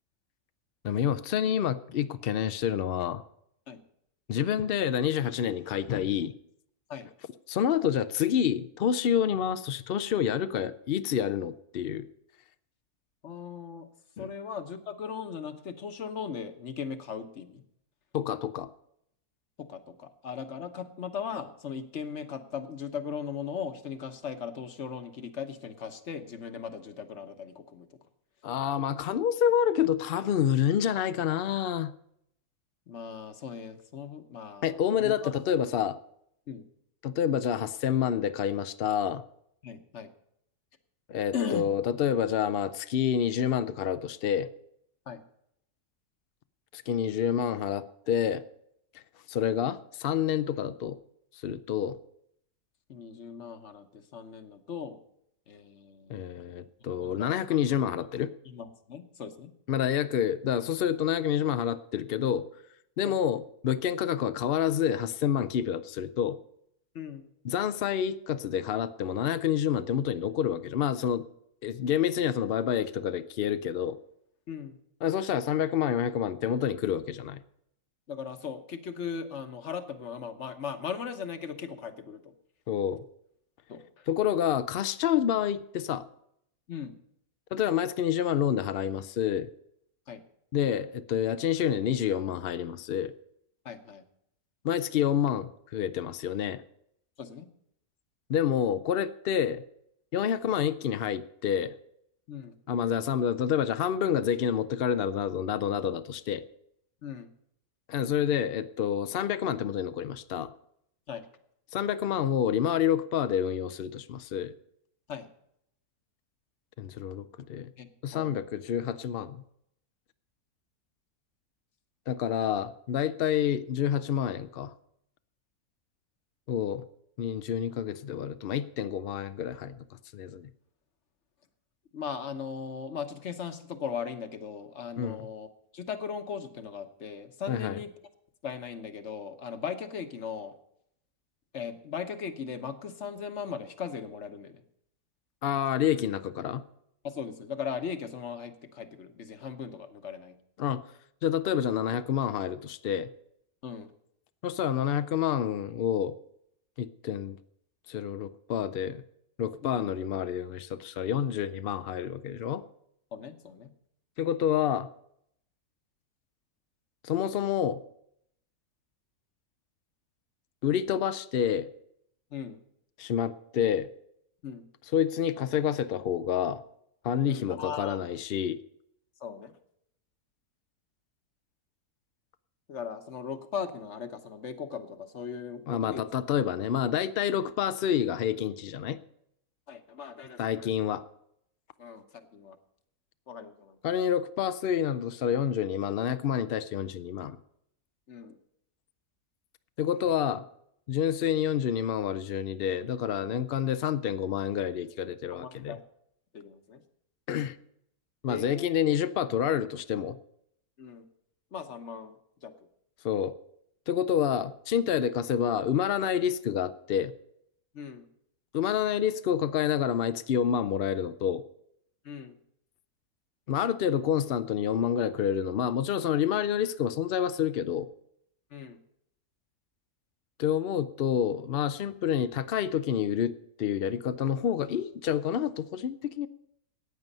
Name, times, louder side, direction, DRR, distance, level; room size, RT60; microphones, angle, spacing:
voice 1, 0.8-3.2 4.3-6.3 7.5-12.1 14.2-14.3 18.1-18.7 28.4-31.9 34.6-36.0 37.0-39.2 41.1-44.5 46.7-48.4 48.9-49.0 49.3-51.0 51.4-52.0 56.1-58.3 59.7-62.5 63.0-66.4 67.4-71.2 71.6-74.0 75.0-77.4 82.7-83.0 84.1-86.0 87.5-89.5 90.5-93.1 94.6-96.6 98.3-99.6 100.1-101.7 102.7-106.4 107.9-110.5 111.7-114.5 116.8-117.7 118.0-119.4 122.1-124.7 126.5-126.8 127.2-129.8 130.1-130.5 135.0-135.3 137.5-137.8 145.4-146.6 150.6-150.8 151.2-153.1 154.4-156.1 156.8-157.4 157.9-159.0 159.4-162.6 164.2-164.9 167.0-167.8 170.6-171.7 173.0-173.9 174.9-176.6 177.0-178.6 185.7-189.0 190.4-191.0 193.8-197.4 199.8-200.4 200.9-205.8 207.3-207.6 208.2-210.2 213.0-213.3 213.9-217.1 218.5-221.4 223.5-227.9 230.4-236.3, left 9 dB, 75° left, 12 dB, 0.5 m, -28 dB
voice 2, 13.2-13.9 14.2-17.6 19.6-27.9 32.9-35.3 36.5-36.6 39.6-40.1 41.3-41.7 45.1-45.2 52.9-55.0 55.5-56.5 57.0-57.6 58.5-59.5 63.0-63.1 66.9-67.3 74.5-74.8 78.1-82.3 83.7-84.1 86.7-87.0 90.1-90.2 93.6-94.0 97.2-97.5 102.3-102.5 107.0-107.3 111.1-111.3 115.1-115.3 117.8-118.3 131.9-135.5 135.7-137.9 138.4-140.5 141.5-144.6 147.0-150.4 153.6-153.9 159.6-159.9 163.1-163.7 172.3-172.6 174.4-174.6 177.3-178.0 179.2-179.5 182.7-186.0 189.7-190.7 191.8-192.6 193.3-193.8 198.1-198.4 205.3-205.8 206.3-206.8 208.3-208.7 210.8-211.0 211.5-212.5 217.7-218.0 222.0-222.4 228.5-228.8, left 7 dB, 50° left, 9 dB, 1.2 m, -38 dB
15.0 x 9.3 x 5.4 m, 0.74 s
omnidirectional pair, 1.6 m